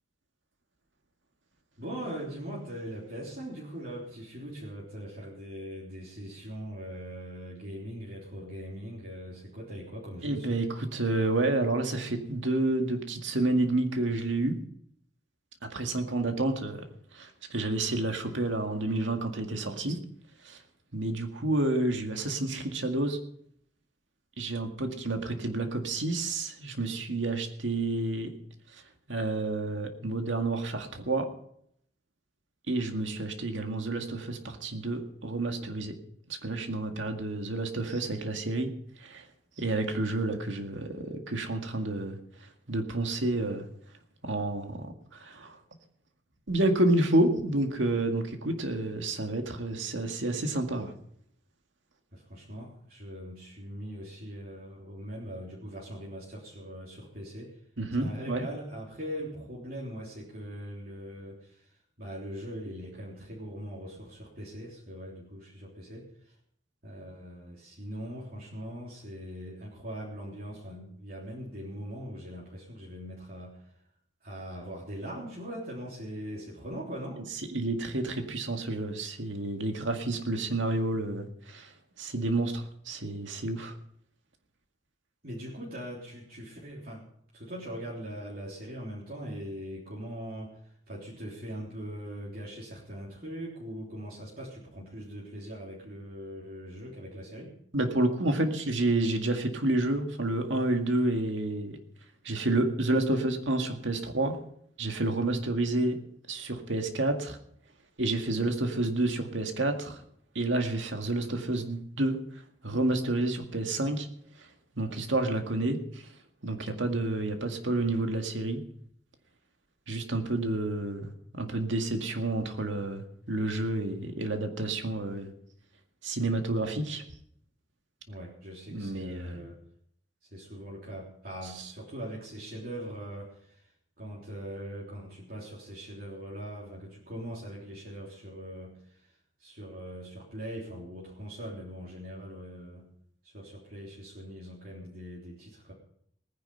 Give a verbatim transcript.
Bon, euh, dis-moi, t'as la P S cinq du coup, là, petit filou, tu vas te faire des, des sessions euh, gaming, rétro gaming. Euh, c'est quoi, t'as eu quoi comme jeu Eh ben dessus? écoute, euh, ouais, alors là ça fait deux, deux petites semaines et demie que je l'ai eu. Après cinq ans d'attente, euh, parce que j'avais essayé de la choper là en deux mille vingt quand elle était sortie. Mais du coup, euh, j'ai eu Assassin's Creed Shadows. J'ai un pote qui m'a prêté Black Ops six. Je me suis acheté euh, Modern Warfare trois. Et je me suis acheté également The Last of Us Partie deux remasterisé. Parce que là je suis dans ma période de The Last of Us avec la série. Et avec le jeu là que je, que je suis en train de, de poncer euh, en bien comme il faut. Donc, euh, donc écoute, euh, ça va être c'est assez, assez sympa. Ouais. Euh, Franchement, je me suis mis aussi euh, au même, euh, du coup, version remaster sur, euh, sur P C. C'est un Mhm, ouais. régal. Après, le problème, ouais, c'est que le, bah, le jeu, il est quand même très gourmand en ressources sur P C, parce que, ouais, du coup, je suis sur P C. Euh, sinon, franchement, c'est incroyable l'ambiance. Enfin, il y a même des moments où j'ai l'impression que je vais me mettre à, à avoir des larmes, tu vois, là, tellement c'est c'est prenant, quoi, non? C'est- il est très très puissant ce jeu. C'est les graphismes, le scénario, le, c'est des monstres. C'est c'est ouf. Mais du coup, t'as, tu, tu fais, enfin, parce que toi, tu regardes la, la série en même temps et comment, enfin, tu te fais un peu gâcher certains trucs ou comment ça se passe? Tu prends plus de plaisir avec le, le jeu qu'avec la série? Bah, pour le coup, en fait, j'ai j'ai déjà fait tous les jeux, enfin le un et le deux, et j'ai fait le The Last of Us un sur P S trois, j'ai fait le remasterisé sur P S quatre, et j'ai fait The Last of Us deux sur P S quatre, et là je vais faire The Last of Us deux remasterisé sur P S cinq. Donc l'histoire, je la connais, donc il n'y a pas de, y a pas de spoil au niveau de la série, juste un peu de, un peu de déception entre le, le jeu et, et l'adaptation euh, cinématographique. Ouais, je sais que c'est Mais euh, euh, c'est souvent le cas. Pas, surtout avec ces chefs-d'œuvre, euh, quand, euh, quand tu passes sur ces chefs-d'œuvre-là, enfin, que tu commences avec les chefs-d'œuvre sur, euh, sur, euh, sur Play, enfin, ou autre console, mais bon, en général, ouais, euh, sur, sur Play, chez Sony, ils ont quand même des, des titres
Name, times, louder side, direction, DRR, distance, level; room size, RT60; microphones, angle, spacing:
voice 1, 1.8-10.6 52.1-57.6 58.0-66.3 66.8-73.8 74.2-77.3 85.2-87.1 87.3-97.6 128.1-129.6 130.2-142.9 143.2-145.7, equal, 50° right, -5 dB, 3.4 m, -41 dB
voice 2, 10.2-14.6 15.6-16.8 17.1-20.0 20.4-20.6 20.9-23.2 24.4-28.3 28.7-28.8 29.1-31.3 32.7-36.0 36.3-38.7 39.0-39.3 39.6-43.7 44.2-45.6 46.5-51.0 57.8-58.4 77.5-83.7 97.7-101.8 102.2-104.4 104.8-106.0 106.3-107.4 108.0-110.0 110.4-112.2 112.6-114.1 114.4-114.5 114.8-116.1 116.4-118.6 119.9-125.3 126.0-127.0 128.7-129.4 131.6-131.7, right 2 dB, 90° right, 5 dB, 2.1 m, -29 dB
18.5 x 10.0 x 5.4 m, 0.67 s
head